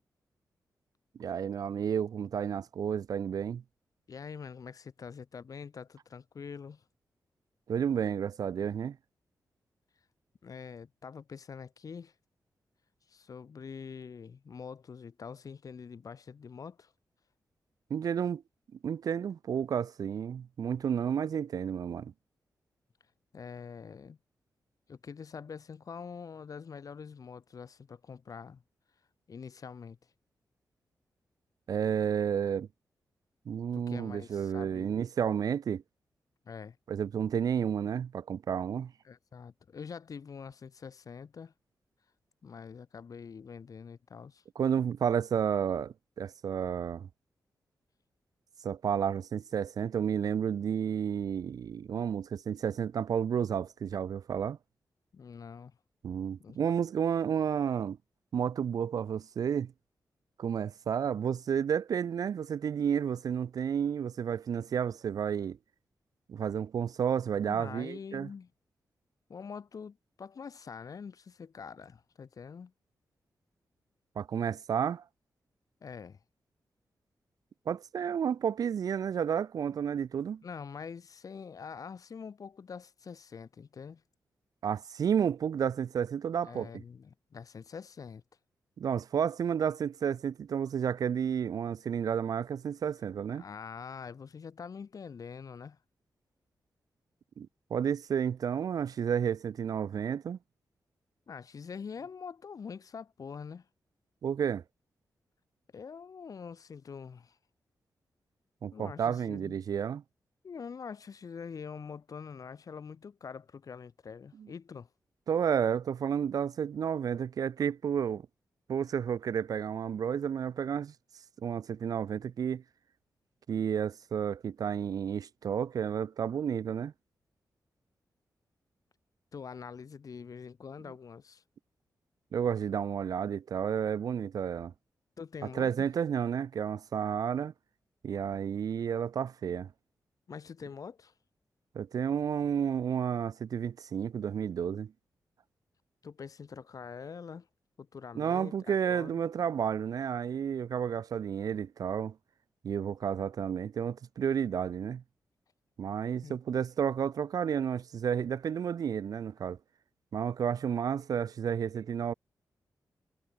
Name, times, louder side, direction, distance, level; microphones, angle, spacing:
voice 1, 1.2-3.6 7.7-9.0 17.9-18.4 18.8-22.1 31.7-32.7 33.5-35.8 36.9-38.9 44.6-47.1 48.6-54.6 56.0-58.0 58.3-59.7 60.4-65.6 66.3-68.3 74.2-75.0 77.7-80.4 84.6-86.7 88.8-93.4 97.4-100.4 104.2-104.6 108.6-110.0 114.4-114.5 115.3-118.3 118.7-120.9 121.4-122.6 123.5-126.9 132.3-134.7 135.5-137.5 138.0-139.7 141.7-144.9 148.1-152.2 152.6-155.0 155.8-159.6 160.1-162.1, right 8 dB, 65° right, 0.4 m, -31 dB
voice 2, 4.1-6.8 10.4-12.1 13.1-16.9 23.3-24.2 24.9-28.6 29.3-30.0 33.7-35.0 36.4-36.8 39.0-41.5 42.4-44.4 55.1-55.7 56.4-56.6 67.4-68.5 69.3-72.7 75.8-76.2 80.4-84.0 86.4-88.2 93.3-95.8 101.3-103.6 105.7-107.4 108.7-109.6 110.4-114.9 129.3-131.4 135.2-135.9 140.3-141.1 146.0-147.5 147.8-149.2 156.2-156.4, left 6 dB, 60° left, 3.1 m, -45 dB
cardioid pair, 85°, 7 cm